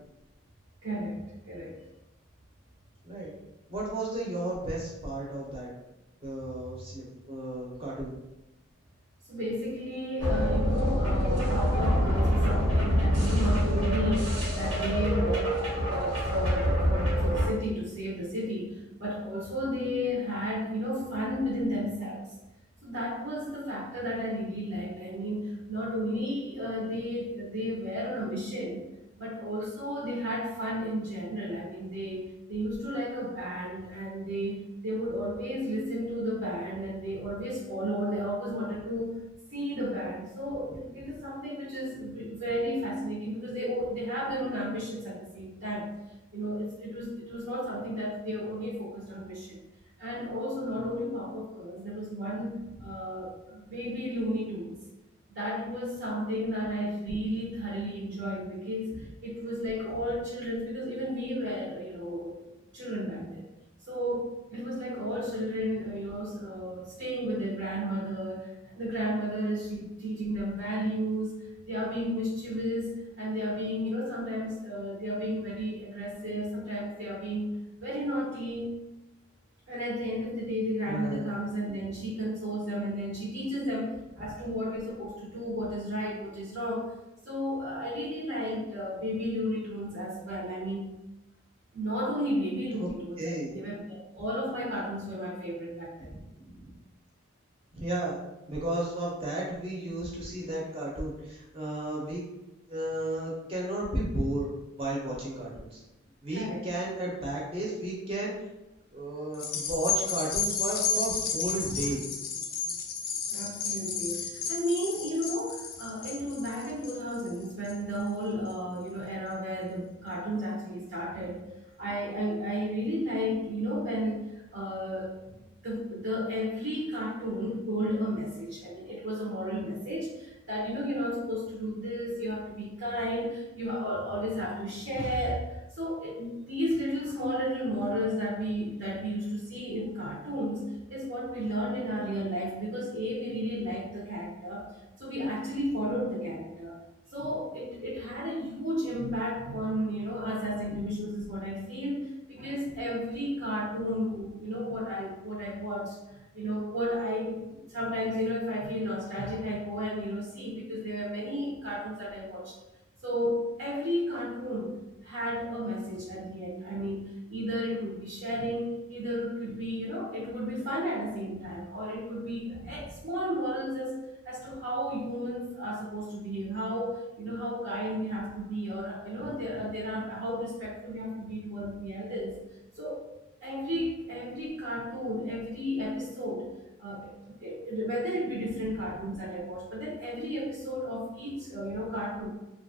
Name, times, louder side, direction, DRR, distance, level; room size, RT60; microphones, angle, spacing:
voice 1, 0.8-1.8 9.3-22.2 22.8-28.9 29.2-39.2 39.5-45.9 46.3-49.6 50.0-54.7 55.3-62.4 62.7-63.5 63.8-68.5 68.7-78.8 79.7-86.9 87.2-91.0 91.7-96.1 106.3-106.6 111.6-111.9 113.3-121.4 121.8-144.7 145.0-146.8 147.1-162.6 163.0-164.7 165.0-182.4 182.7-183.1 183.4-186.5 186.8-192.3, equal, 60° right, -7 dB, 0.8 m, -33 dB
voice 2, 3.7-5.7 6.2-8.1 40.7-40.8 80.9-81.3 84.2-84.4 92.8-92.9 93.2-93.5 96.0-96.7 97.7-98.2 98.5-102.2 102.7-104.5 104.8-105.8 106.2-108.3 108.9-112.0 150.7-150.8 188.6-188.8, right 1 dB, 30° right, -4 dB, 0.7 m, -34 dB
sound 1, 10.2-17.5, equal, 85° right, 1.4 m, -26 dB
sound 2, 109.3-118.0 118.5-118.6, left 5 dB, 45° left, 0.3 m, -32 dB
2.8 x 2.4 x 2.7 m, 0.95 s
head